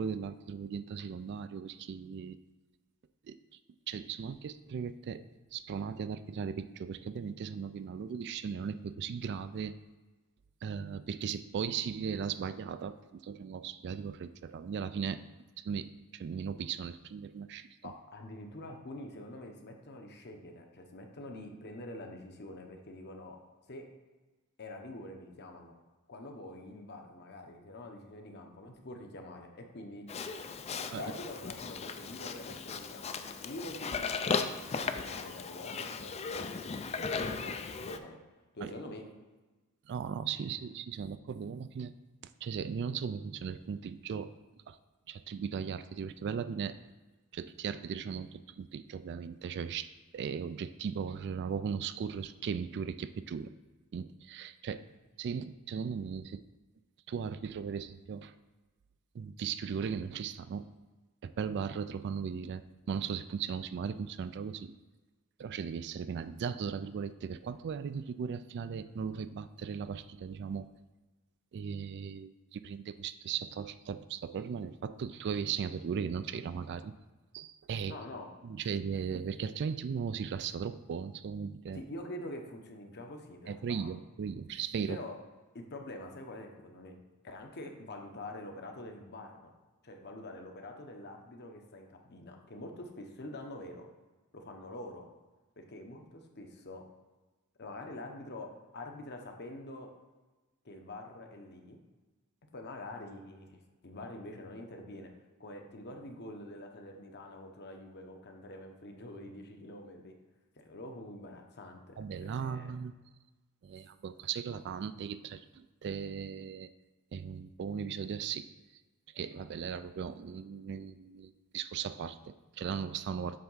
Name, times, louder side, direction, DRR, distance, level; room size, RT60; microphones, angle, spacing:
voice 1, 0.0-2.4 3.2-3.4 3.9-5.2 5.5-9.7 10.6-15.2 15.6-17.9 30.9-31.0 38.6-38.7 39.9-41.9 42.4-44.3 44.7-44.8 45.1-46.7 47.3-53.5 53.9-54.8 55.2-56.4 57.1-58.3 59.1-60.6 61.2-62.6 62.9-64.8 65.4-70.7 71.5-76.9 77.3-78.0 78.4-81.8 83.5-85.0 112.0-112.9 113.6-116.7 117.1-118.5 119.1-123.4, right 6 dB, 50° right, 12 dB, 0.3 m, -37 dB
voice 2, 17.8-23.4 23.7-23.8 24.6-25.7 26.1-30.0 30.9-37.5 37.8-38.2 38.5-39.0 40.4-40.5 77.9-78.3 81.7-83.9 84.9-85.1 85.5-87.0 87.2-89.5 89.8-93.9 94.3-95.1 95.6-96.8 97.6-98.5 98.7-99.9 100.6-101.8 102.5-105.1 105.4-110.1 110.6-112.0 112.4-112.7, left 1 dB, 50° left, 3 dB, 1.0 m, -46 dB
Livestock farm animals working animals, 30.1-38.0, left 5 dB, 30° left, 0.4 m, -37 dB
7.7 x 3.5 x 5.6 m, 1.2 s
head